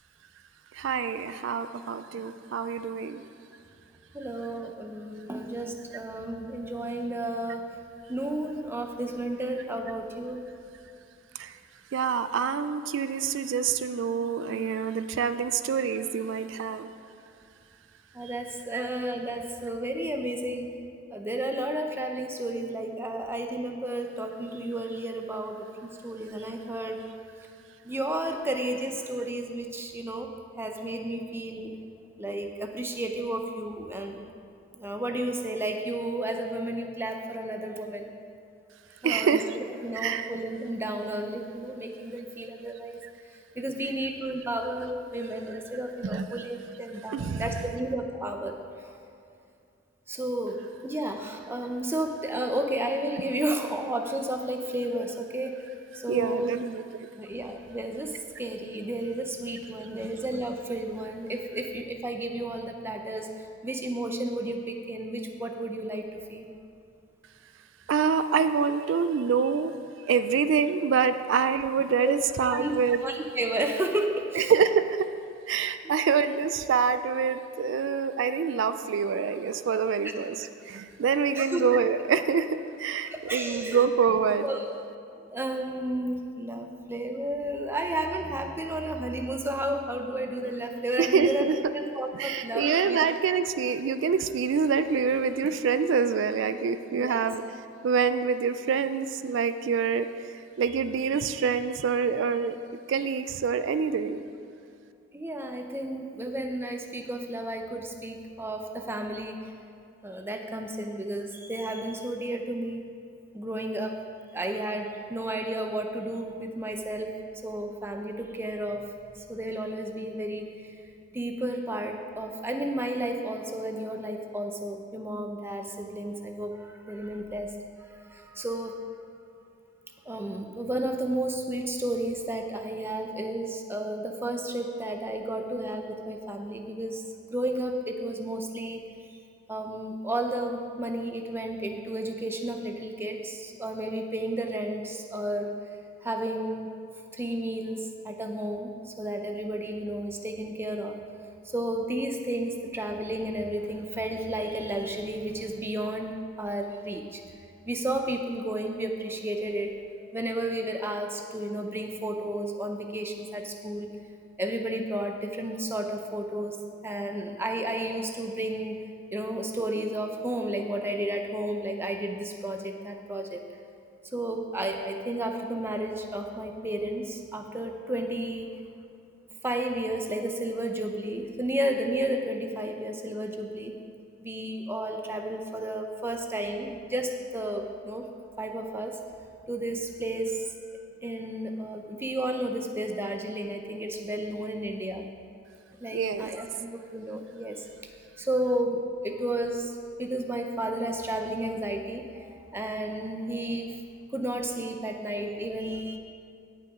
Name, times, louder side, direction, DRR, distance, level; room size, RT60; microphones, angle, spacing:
voice 1, 0.7-3.2 11.4-11.5 11.9-16.9 18.7-18.8 39.0-39.5 39.9-40.3 46.1-46.3 47.1-47.5 56.1-56.8 67.9-69.7 70.1-73.0 74.4-75.1 75.5-84.5 91.0-91.6 92.1-97.5 97.8-100.1 100.6-102.6 102.9-104.2 195.9-196.3, right 6 dB, 75° right, 12 dB, 0.3 m, -26 dB
voice 2, 4.1-7.7 8.1-10.4 18.1-20.8 21.1-27.0 27.8-31.7 32.2-34.2 34.7-38.1 39.0-43.0 43.6-48.6 50.1-55.6 55.9-56.5 57.2-66.5 72.4-72.7 73.0-74.5 75.8-75.9 80.0-80.1 81.4-81.6 83.1-83.8 84.4-84.7 85.2-91.4 91.7-93.0 93.9-94.0 96.9-97.3 105.1-109.5 110.0-112.9 113.3-114.0 114.3-117.2 117.4-118.9 119.3-120.7 121.1-127.5 128.1-128.8 130.1-137.0 137.3-139.2 139.5-145.6 146.0-146.7 147.1-151.0 151.4-157.2 157.6-159.8 160.1-163.9 164.4-168.8 169.1-173.4 174.1-178.5 179.4-183.7 184.2-188.1 188.4-189.0 189.5-190.5 191.0-195.0 195.8-197.7 198.2-203.8 204.1-206.0, right 1 dB, 10° right, 4 dB, 0.6 m, -32 dB
17.0 x 5.9 x 3.6 m, 2.5 s
head